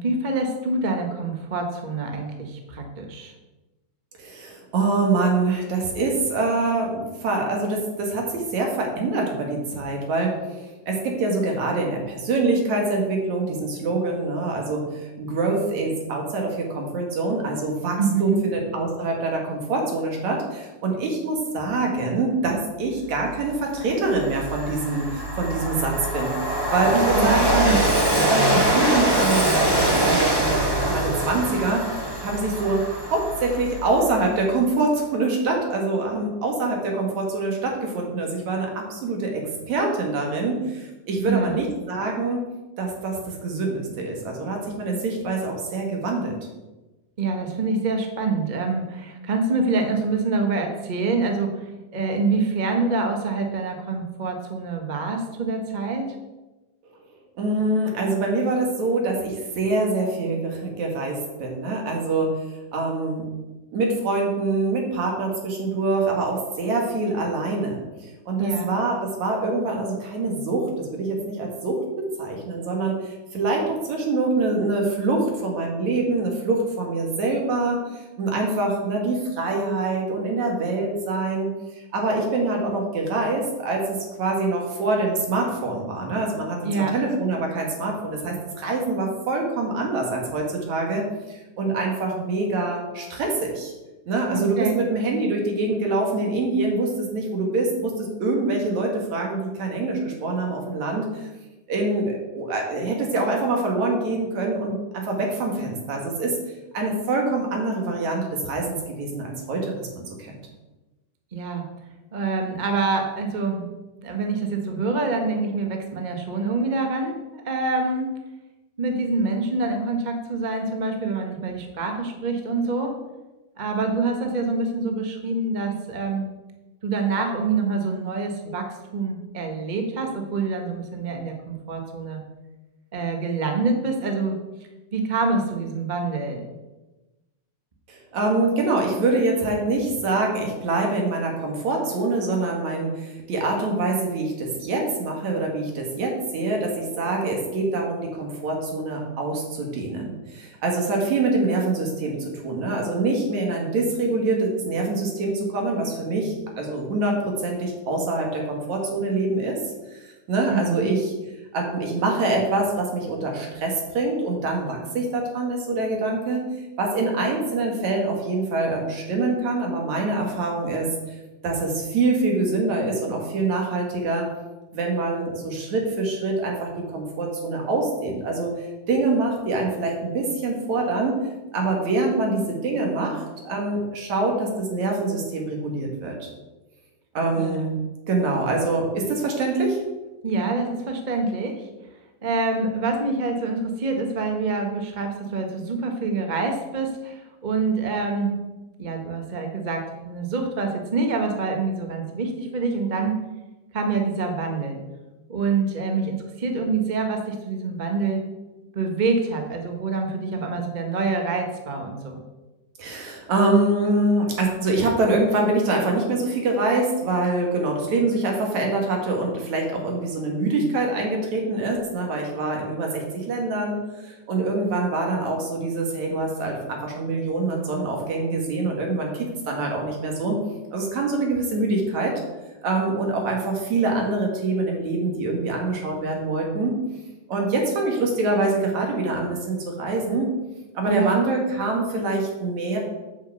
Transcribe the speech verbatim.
Wie verlässt du deine Komfortzone eigentlich praktisch? Oh Mann, das ist, äh, ver also das das hat sich sehr verändert über die Zeit, weil es gibt ja so gerade in der Persönlichkeitsentwicklung diesen Slogan, ne, also „Growth is outside of your comfort zone“, also Wachstum Mhm. findet außerhalb deiner Komfortzone statt. Und ich muss sagen, dass ich gar keine Vertreterin mehr von diesem von diesem Satz bin, weil ich muss sagen, äh, in vielen, ähm, meine Zwanziger haben sich so hauptsächlich außerhalb der Komfortzone statt also, haben außerhalb der Komfortzone stattgefunden. Also, ich war 'ne absolute Expertin darin. Ich würde aber nicht Mhm. sagen, dass das das Gesündeste ist. Also, da hat sich meine Sichtweise auch sehr gewandelt. Ja, das finde ich sehr spannend. Ähm, kannst du mir vielleicht noch so 'n bisschen darüber erzählen, also, äh, inwiefern du da außerhalb deiner Komfortzone warst zu der Zeit? Hm, also, bei mir war das so, dass ich sehr, sehr viel gere gereist bin, ne? Also, ähm, mit Freunden, mit Partnern zwischendurch, aber auch sehr viel alleine. Und das Ja. war das war irgendwann also keine Sucht, das würde ich jetzt nicht als Sucht bezeichnen, sondern vielleicht auch zwischendurch 'ne 'ne Flucht vor meinem Leben, 'ne Flucht vor mir selber und einfach, ne, die Freiheit und in der Welt sein. Aber ich bin halt auch noch gereist, als es quasi noch vor dem Smartphone war, ne? Also, man hatte zwar Ja. Telefone, aber kein Smartphone. Das heißt, das Reisen war vollkommen anders als heutzutage und einfach mega stressig, ne? Also, du bist Okay. mit'm Handy durch die Gegend gelaufen in Indien, wusstest nicht, wo du bist, musstest irgendwelche Leute fragen, die kein Englisch gesprochen haben auf'm Land. In u äh, hättest ja auch einfach mal verloren gehen können und einfach weg vom Fenster. Also, es ist eine vollkommen andere Variante des Reisens gewesen als heute, was man so kennt. Ja, ähm, aber also, äh, wenn ich das jetzt so höre, dann denke ich mir, wächst man ja schon irgendwie daran, ähm, mit diesen Menschen dann in Kontakt zu sein, zum Beispiel, wenn man nicht mehr die Sprache spricht und so. Aber du hast das ja so 'n bisschen so beschrieben, dass, ähm, du danach irgendwie noch mal so 'n neues Wachstum erlebt hast, obwohl du dann so 'n bisschen mehr in der Komfortzone, äh, gelandet bist. Also, wie kam es zu diesem Wandel? Ähm, genau, ich würde jetzt halt nicht sagen, ich bleibe in meiner Komfortzone, sondern mein die Art und Weise, wie ich das jetzt mache oder wie ich das jetzt sehe, dass ich sage, es geht darum, die Komfortzone auszudehnen. Also, es hat viel mit dem Nervensystem zu tun, ne? Also, nicht mehr in ein dysreguliertes Nervensystem zu kommen, was für mich, also, hundertprozentig außerhalb der Komfortzone leben ist, ne? Also, Mhm. ich ähm, ich mache etwas, was mich unter Stress bringt und dann wachse ich da dran, ist so der Gedanke, was in einzelnen Fällen auf jeden Fall, ähm, stimmen kann. Aber meine Erfahrung ist, dass es viel, viel gesünder ist und auch viel nachhaltiger, wenn man so Schritt für Schritt einfach die Komfortzone ausdehnt. Also, Dinge macht, die einen vielleicht 'n bisschen fordern, aber während man diese Dinge macht, ähm, schaut, dass das Nervensystem reguliert wird. Ja. Ähm, genau, also ist das verständlich? Ja, das ist verständlich. Ähm, was mich halt so interessiert, ist, weil du ja beschreibst, dass du halt so super viel gereist bist und, ähm, ja, du hast ja gesagt, 'ne Sucht war's jetzt nicht, aber es war irgendwie so ganz wichtig für dich und dann kam ja dieser Wandel. Und, äh, mich interessiert irgendwie sehr, was dich zu diesem Wandel bewegt hat, also, wo dann für dich auf einmal so der neue Reiz war und so. Ähm, also, ich habe dann irgendwann bin ich dann einfach nicht mehr so viel gereist, weil, genau, das Leben sich einfach verändert hatte und vielleicht auch irgendwie so 'ne Müdigkeit eingetreten ist, ne, weil ich war in über sechzig Ländern und irgendwann war dann auch so dieses: „Hey, du hast halt einfach schon Millionen an Sonnenaufgängen gesehen“ und irgendwann kickt's dann halt auch nicht mehr so. Also, es kam so 'ne gewisse Müdigkeit, ähm, und auch einfach viele andere Themen im Leben, die irgendwie angeschaut werden wollten. Und jetzt fange ich lustigerweise gerade wieder an, bisschen zu reisen, aber der Ja. Wandel kam vielleicht mehr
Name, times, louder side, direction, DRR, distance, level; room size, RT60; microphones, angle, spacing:
voice 1, 0.0-3.3 18.0-18.4 26.9-27.8 41.2-41.6 47.2-56.1 68.4-68.7 86.6-86.9 94.3-94.8 111.3-111.6 112.1-113.7 114.0-118.1 118.8-122.9 123.6-126.3 126.8-132.2 132.9-134.4 134.9-136.4 160.5-160.9 187.4-187.7 190.2-191.6 192.2-198.3 198.8-203.2 203.7-204.8 205.3-208.2 208.7-212.2 240.8-241.2, right 3 dB, 85° right, 3 dB, 0.4 m, -26 dB
voice 2, 4.2-27.5 28.1-30.6 30.9-31.8 32.2-32.8 33.1-42.4 42.8-46.3 57.4-63.3 63.7-86.6 86.9-93.7 94.1-101.3 101.7-106.4 106.7-110.4 137.9-159.6 159.9-161.0 161.5-166.4 166.8-170.9 171.4-174.3 174.7-178.5 178.9-181.2 181.5-186.3 187.1-187.8 188.1-189.8 212.8-230.4 230.7-232.1 232.6-236.8 237.3-240.3 240.7-242.8, right 3 dB, 65° right, 1 dB, 3.4 m, -25 dB
Train, 23.3-23.4 23.8-34.2, right 1 dB, 20° right, 0.5 m, -23 dB
8.3 x 7.2 x 7.8 m, 1.1 s
omnidirectional pair, 3.6 m